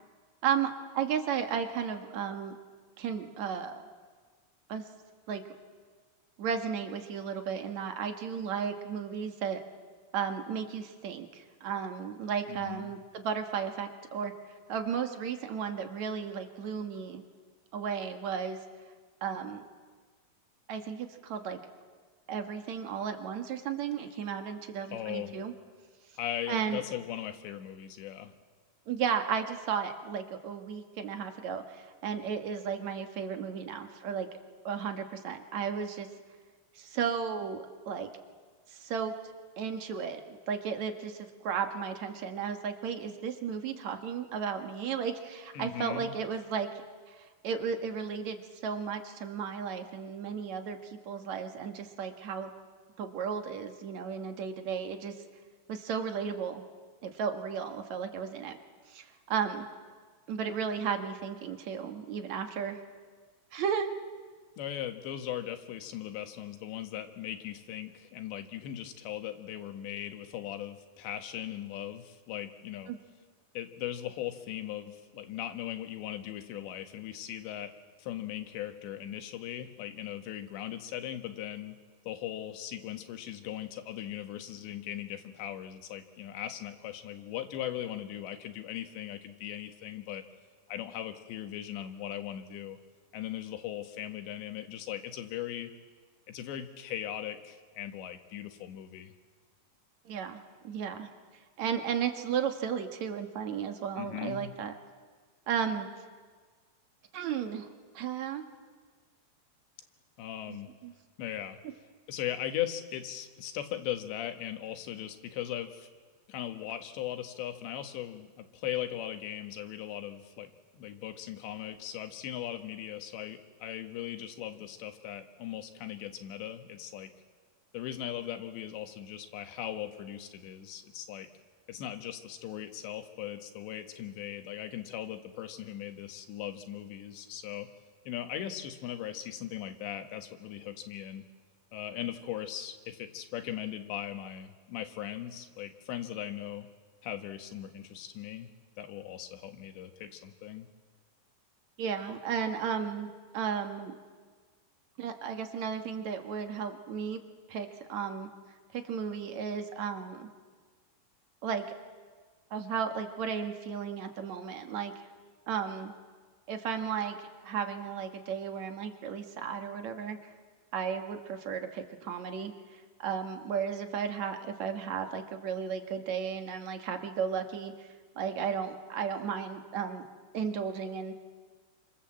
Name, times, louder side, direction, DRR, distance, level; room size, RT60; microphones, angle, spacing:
voice 1, 0.4-2.5 3.0-3.8 4.7-4.8 5.3-5.4 6.4-9.6 10.1-14.3 14.7-17.2 17.7-18.6 19.2-19.6 20.7-21.6 22.3-25.5 26.5-26.8 28.9-34.3 34.6-36.1 36.8-38.1 38.7-39.1 39.6-46.7 47.1-52.5 53.0-55.1 55.7-56.6 57.0-58.5 58.9-59.7 60.3-62.8 63.5-63.9 72.9-73.0 100.1-101.1 101.6-104.7 105.5-105.9 107.1-107.7 107.9-108.4 110.5-110.6 110.8-110.9 151.8-153.9 155.0-157.2 157.5-158.3 158.7-160.3 161.4-161.7 162.5-164.9 165.5-165.9 166.5-167.2 167.4-170.2 170.7-172.5 173.0-177.9 178.2-180.0 180.3-181.1, right 7 dB, 50° right, 6 dB, 2.4 m, -34 dB
voice 2, 12.5-12.9 24.8-25.3 26.2-28.3 45.5-46.1 64.6-72.9 73.6-77.7 78.0-81.8 82.1-90.2 90.7-92.8 93.1-95.7 96.3-99.1 104.0-104.5 110.2-110.7 111.2-111.6 112.1-115.9 116.3-127.1 127.7-131.3 131.7-137.7 138.1-141.2 141.7-146.7 147.0-148.5 148.8-150.7, left 11 dB, 75° left, 7 dB, 3.7 m, -39 dB
29.5 x 26.5 x 7.6 m, 1.5 s
omnidirectional pair, 5.1 m